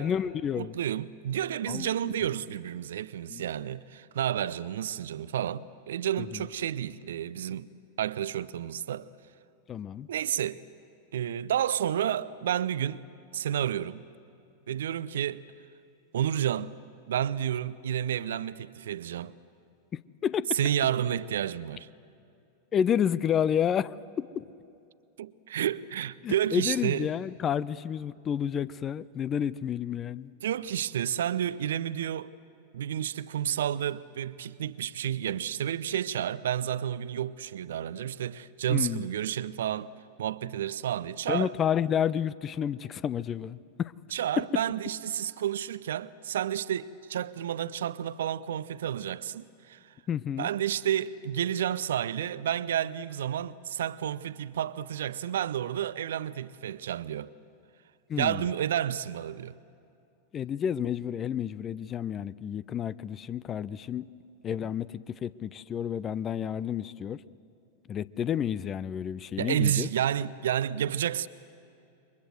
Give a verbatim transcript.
Canım diyor. Mutluyum. Diyor ya biz canım diyoruz birbirimize hepimiz yani. Ne haber canım, nasılsın canım falan. E, Hı canım hı. çok şey değil e, bizim arkadaş ortamımızda. Tamam. Neyse. e, daha sonra ben bir gün seni arıyorum. Ve diyorum ki Onurcan, ben diyorum İrem'e evlenme teklifi edeceğim. Senin yardımına ihtiyacım var. Ederiz kral ya. Diyor ki Ederiz işte ya. Kardeşimiz mutlu olacaksa neden etmeyelim yani? diyor ki işte sen diyor İrem'i diyor bir gün işte kumsalda bir piknikmiş bir şey yemiş işte böyle bir şey çağır. Ben zaten o gün yokmuşum gibi davranacağım. İşte canım sıkıldı Hmm. görüşelim falan muhabbet ederiz falan diye Ben çağır. o tarihlerde yurt dışına mı çıksam acaba? Çağır. Ben de işte siz konuşurken sen de işte çaktırmadan çantana falan konfeti alacaksın. Hı hı. Ben de işte geleceğim sahile. Ben geldiğim zaman sen konfetiyi patlatacaksın. Ben de orada evlenme teklifi edeceğim diyor. Hmm. Yardım eder misin bana diyor. Edeceğiz mecbur, el mecbur edeceğim yani. Yakın arkadaşım, kardeşim evlenme teklifi etmek istiyor ve benden yardım istiyor. Reddedemeyiz yani böyle bir şeyi. Ya Ne ediş diyeceğiz? yani yani yapacaksın.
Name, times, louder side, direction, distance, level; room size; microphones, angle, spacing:
voice 1, 0.0-0.7 1.7-1.9 3.3-3.4 6.2-6.5 9.7-10.1 20.2-20.6 22.7-24.4 26.2-30.3 38.7-39.1 41.3-43.9 44.4-44.5 50.1-50.5 58.1-58.4 60.3-64.1 64.4-67.2 67.9-69.9, left 8 dB, 25° left, 0.5 m, -30 dB
voice 2, 0.6-7.7 8.0-9.1 10.1-10.6 11.1-13.0 13.3-14.0 14.7-15.4 16.1-16.8 17.1-19.3 20.5-21.9 25.2-27.1 30.4-32.3 32.7-39.9 40.2-41.5 44.1-49.9 50.4-57.3 58.2-59.6 69.4-71.3, right 10 dB, 60° right, 0.6 m, -30 dB
28.5 x 23.5 x 7.9 m
figure-of-eight pair, 90°, 0 cm